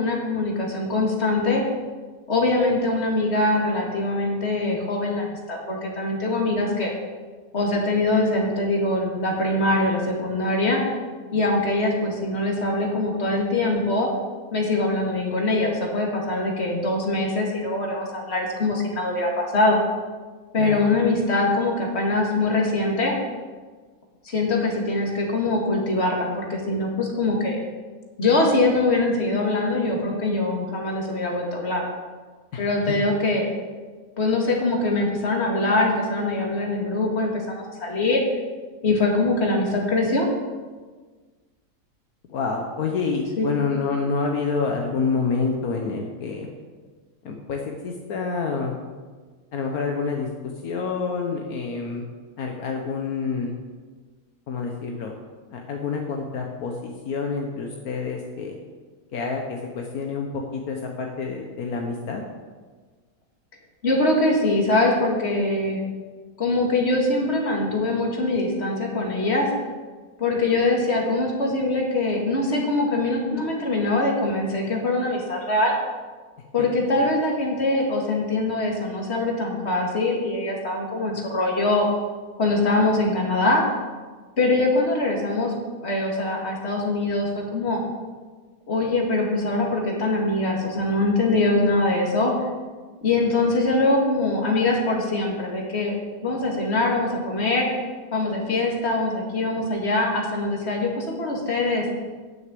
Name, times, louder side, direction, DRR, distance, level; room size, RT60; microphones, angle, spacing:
voice 1, 0.0-1.6 2.3-6.9 7.5-10.8 11.3-14.1 14.5-19.8 20.5-23.2 24.2-27.6 28.2-31.8 32.6-33.5 34.2-38.2 38.8-40.3 43.4-43.6 63.8-65.8 66.4-69.5 70.2-75.8 76.5-81.9 82.4-83.6 84.4-85.5 85.8-87.8 88.7-92.5 93.0-95.9 96.2-97.7 98.1-101.9, left 2 dB, 45° left, -1 dB, 2.3 m, -23 dB
voice 2, 32.5-32.9 42.3-46.5 47.2-48.7 49.5-50.3 50.6-52.1 52.4-53.5 54.5-55.1 55.5-58.6 59.1-62.2 76.6-76.7, left 4 dB, 75° left, 1 dB, 1.5 m, -28 dB
10.5 x 6.5 x 7.6 m, 1.4 s
omnidirectional pair, 1.6 m